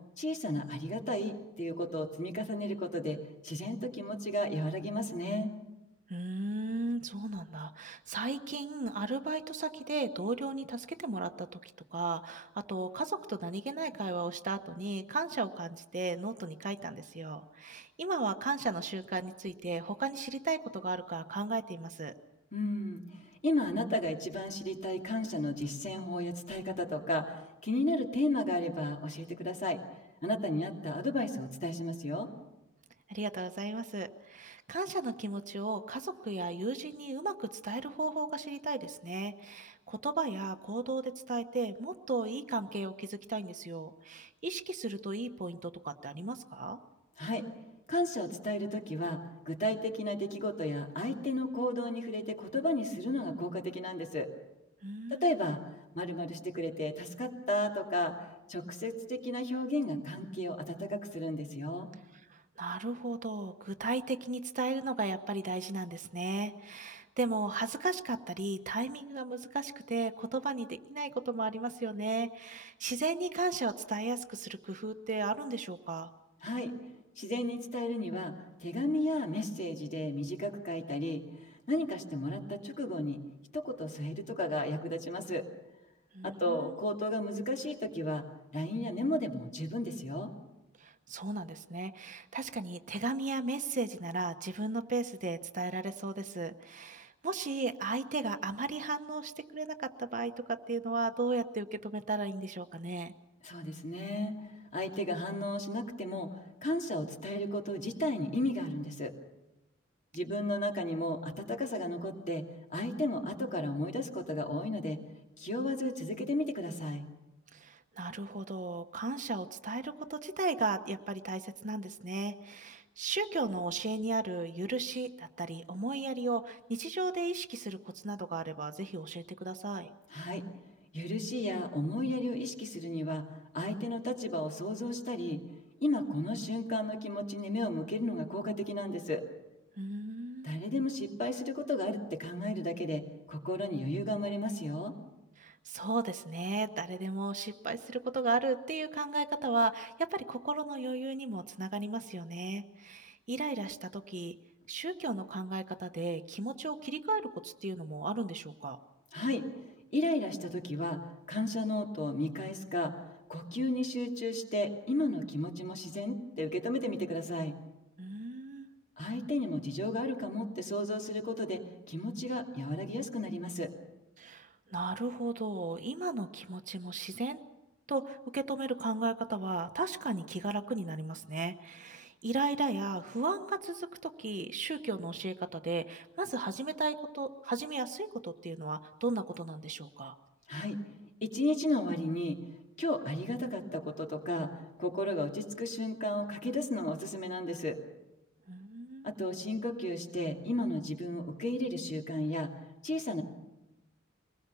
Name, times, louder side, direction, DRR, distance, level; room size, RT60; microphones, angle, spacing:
voice 1, 0.2-5.5 22.5-29.8 30.2-32.3 47.2-47.4 47.9-49.2 49.5-54.3 55.1-55.6 55.9-61.9 76.4-76.7 77.2-78.3 78.6-83.2 83.5-85.5 86.2-88.2 88.5-90.3 103.4-104.3 104.7-109.1 110.1-112.4 112.7-115.0 115.4-117.1 130.1-130.4 130.9-133.2 133.5-135.4 135.8-139.2 140.4-144.9 159.1-159.5 159.9-161.0 161.3-163.0 163.3-167.5 169.0-171.6 171.9-173.7 190.5-190.8 191.2-192.4 192.8-197.8 199.0-202.5 202.8-203.2, left 1 dB, 40° left, 3 dB, 2.8 m, -34 dB
voice 2, 6.1-22.1 33.1-46.8 54.8-55.4 62.3-76.1 86.1-86.8 90.8-103.1 117.5-129.9 139.8-140.5 145.4-154.4 154.7-158.8 168.0-168.7 174.2-177.4 177.9-190.2 198.5-199.1, right 3 dB, 40° right, 9 dB, 1.0 m, -35 dB
24.0 x 20.5 x 7.0 m, 0.94 s
head